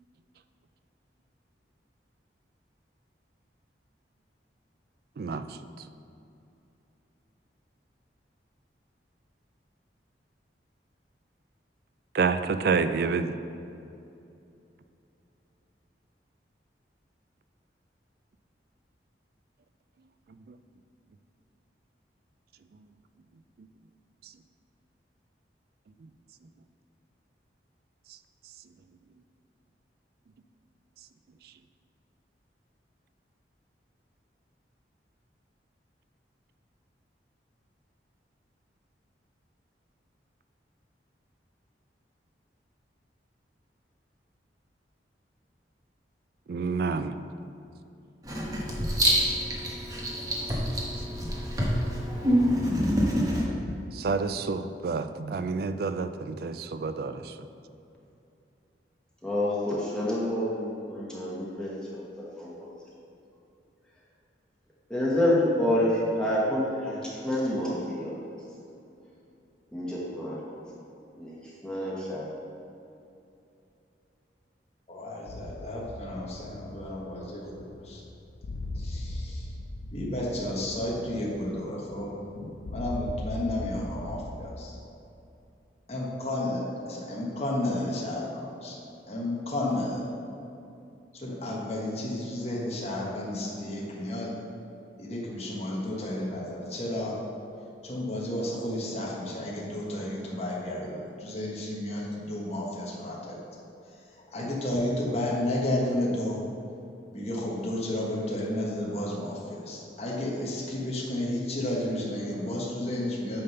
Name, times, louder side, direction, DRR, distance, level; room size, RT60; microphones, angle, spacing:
voice 1, 12.1-13.4 20.5-20.6 46.5-47.1 53.9-57.3, right 4 dB, 55° right, 11 dB, 0.3 m, -28 dB
Writing, 48.2-53.4, equal, 20° right, 1.1 m, -26 dB
voice 2, 59.2-62.5 64.9-67.0 67.2-68.1 69.7-70.6 71.2-71.3 71.6-72.3, left 1 dB, 5° left, -7 dB, 1.1 m, -28 dB
voice 3, 74.9-78.0 78.7-79.5 79.9-84.8 85.9-88.8 89.1-90.1 91.1-94.5 95.0-97.2 97.8-103.4 104.3-106.5 107.1-113.4, left 1 dB, 35° left, -4 dB, 1.3 m, -32 dB
sound 1, 75.3-84.7, left 1 dB, 70° left, 0.5 m, -39 dB
8.6 x 3.8 x 5.5 m, 2.7 s
head